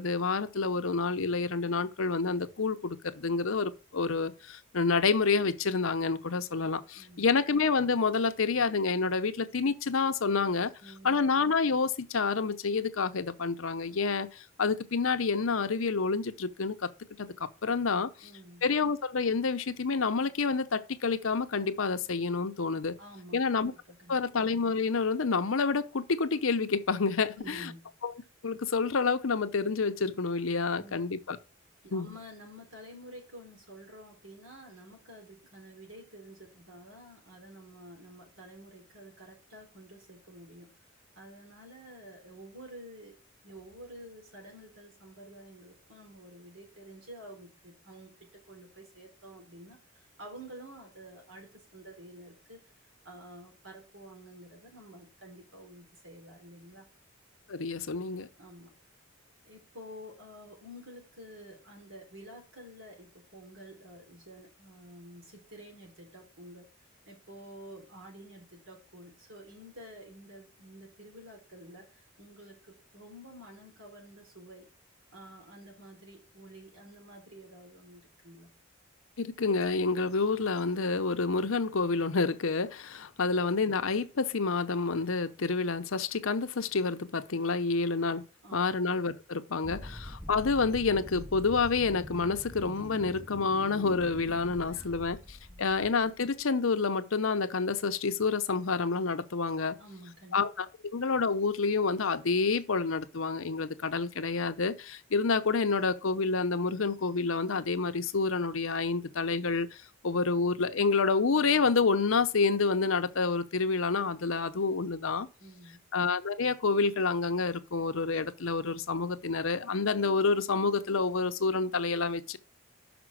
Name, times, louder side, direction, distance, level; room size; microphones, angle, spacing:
voice 1, 0.0-10.7 11.0-16.9 17.2-18.3 18.6-22.9 23.3-23.7 24.1-27.7 28.0-28.1 28.4-31.4 31.9-32.1 57.5-58.3 79.2-88.2 88.5-99.8 100.3-100.7 100.9-115.3 115.9-122.4, left 4 dB, 80° left, 0.8 m, -28 dB
voice 2, 6.9-7.3 10.8-11.1 18.2-18.7 23.0-24.2 27.3-27.9 30.7-31.1 31.8-40.7 41.2-43.2 43.4-52.6 53.1-56.9 58.4-58.8 59.4-66.7 67.1-74.7 75.1-78.5 88.4-88.6 89.7-90.0 94.7-95.0 95.5-95.7 99.8-100.7 115.4-115.9, equal, 75° right, 3.4 m, -50 dB
sound 1, 89.6-96.4, equal, ahead, 0.5 m, -44 dB
6.1 x 5.0 x 6.2 m
head